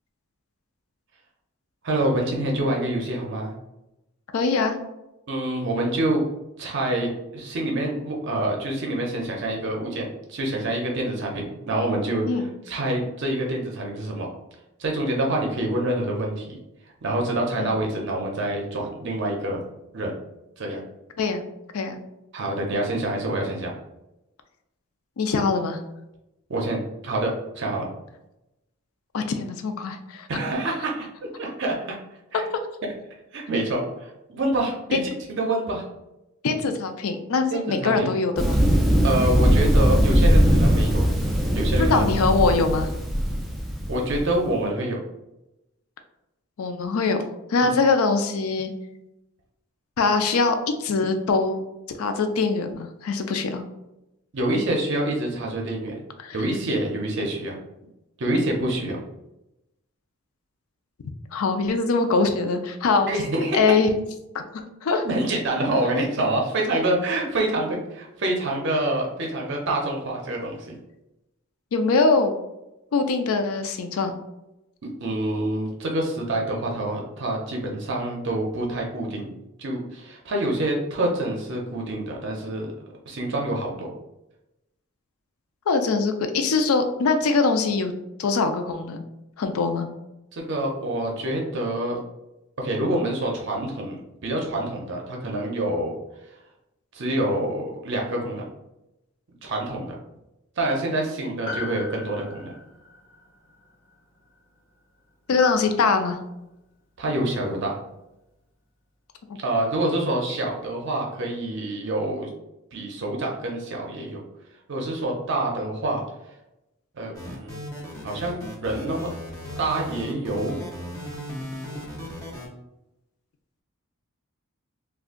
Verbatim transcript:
Hello，我们今天就玩一个游戏，好吗？可以啊。嗯，我们就猜心里面默呃，就是心里面先想象一个物件，就想象一个电子产品，然后我们就嗯，猜这一个电子产品是什么。在中间的话，你可以问任何的问题，然后直到猜到为止，然后我们再转另外一个人，这样。可以啊，可以啊。好的，你要先想还是我要先想？你想好了吗？我先。好的，想好了。哇，天呐，这么快！没错，问吧，可以电尽情的问吧。电子产品，那是每个人电子产品，都有的吗？呃，我觉得有些人可能没有，有些人可能，至少你和我有吗？我觉得我们会有。我们会有。那嗯。这个东西，它需要一直都插着电源吗？还是不需要？有一些需要一直插着电源，有一些有一些需要，有一些不需要。好，又是这么狗血的。好，诶，很简单的哦，我跟你说，非常的、非常的、非常的、非常的大众化这个东西。有没有固定的形状？嗯，这个时代的话，它它基本上都不太固定，就它有些特征是固定的，但是形状有好多。或者是个意思是说，那这个东西有多少个功能？很多吗？这个我觉得，OK，如果我们说传统比较传统的，它可能有只有两个功能，传统的。当然，现在新的就会有更多的功能。这个东西大吗？它有小有大。呃，如果是说小的话，可以有比手掌更小也有；如果是说大的话，嗯，好像人那么大也有。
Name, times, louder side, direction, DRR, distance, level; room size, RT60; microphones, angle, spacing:
voice 1, 1.8-3.5 5.3-6.2 6.6-14.3 14.8-16.6 17.0-19.6 19.9-20.1 20.6-20.8 22.3-23.7 26.5-27.8 30.3-31.1 31.4-32.0 32.3-32.5 33.3-35.0 35.3-35.8 37.5-38.1 39.0-41.1 41.5-42.1 43.9-45.0 54.3-56.0 56.3-57.6 58.2-59.0 63.0-63.6 65.0-70.8 75.0-79.3 79.6-82.7 83.1-83.9 90.3-92.0 92.6-94.0 94.2-96.0 96.9-98.5 99.4-99.9 100.6-102.5 107.0-107.8 109.4-112.3 112.7-114.2 114.7-116.0 116.9-117.5 118.0-119.1 119.6-120.6, right 1 dB, 55° right, -1 dB, 0.6 m, -26 dB
voice 2, 4.3-4.8 12.3-12.5 17.6-17.8 21.2-21.4 21.7-22.0 25.2-25.8 29.1-30.3 36.4-38.6 41.8-42.9 46.6-47.2 47.5-48.7 50.0-51.6 52.0-53.6 56.2-56.4 61.3-63.1 63.5-63.9 64.3-64.4 64.8-65.0 71.7-72.3 72.9-74.2 85.7-87.9 88.2-89.0 89.4-89.9 105.3-106.2 109.3-109.4, left 4 dB, 85° left, 7 dB, 0.4 m, -22 dB
Thunder, 38.4-44.2, equal, ahead, 0.3 m, -20 dB
Piano, 101.5-106.1 106.3-106.4, left 3 dB, 60° left, 0.8 m, -40 dB
sound 1, 117.1-122.5, equal, 15° left, 0.7 m, -36 dB
3.6 x 2.3 x 2.5 m, 0.92 s
head